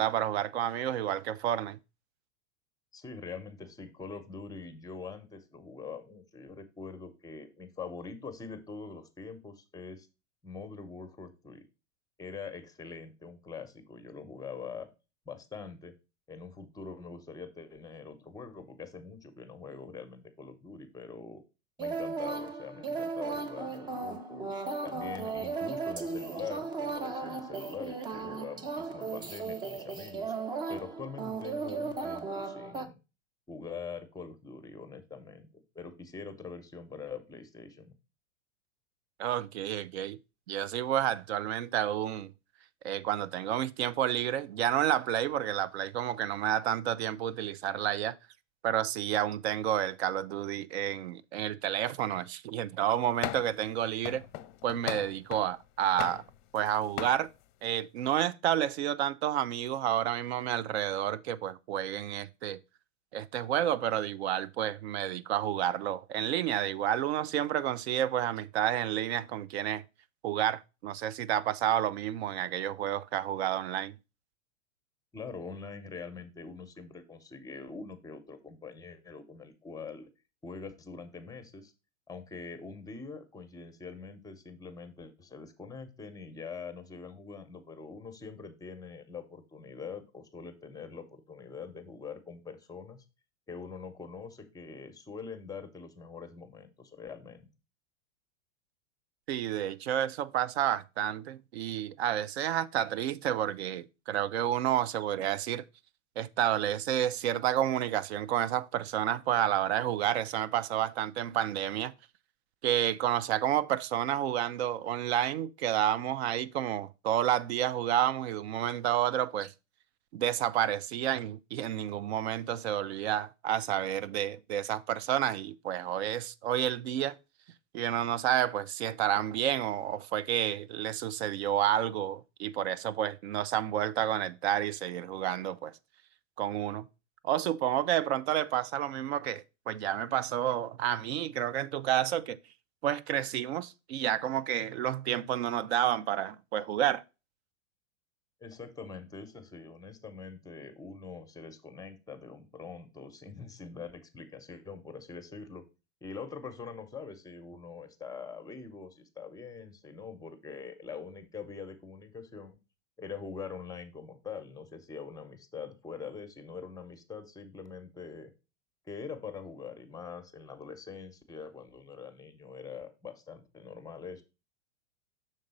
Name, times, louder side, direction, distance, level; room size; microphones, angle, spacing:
voice 1, 0.0-1.8 39.2-40.2 40.5-42.3 42.8-48.2 48.6-54.2 54.6-56.2 56.5-57.3 57.6-62.6 63.1-69.8 70.2-73.9 99.3-105.6 106.2-111.9 112.6-119.5 120.1-127.2 127.7-135.7 136.4-136.9 137.2-142.4 142.8-147.0, right 11 dB, 60° right, 0.6 m, -30 dB
voice 2, 2.9-10.1 10.4-11.6 12.2-14.9 15.3-15.9 16.3-21.4 21.8-24.5 24.8-30.3 30.7-33.0 33.5-37.9 75.1-80.1 80.4-81.7 82.1-93.0 93.5-97.5 148.4-155.6 156.0-162.6 163.0-168.3 168.9-174.2, left 5 dB, 10° left, 0.9 m, -44 dB
sound 1, 21.8-32.9, right 4 dB, 15° right, 0.4 m, -36 dB
sound 2, 53.2-53.6 54.1-55.5 56.0-56.7 57.0-57.2, left 14 dB, 45° left, 0.6 m, -37 dB
6.4 x 3.8 x 5.3 m
hypercardioid pair, 105°, 37 cm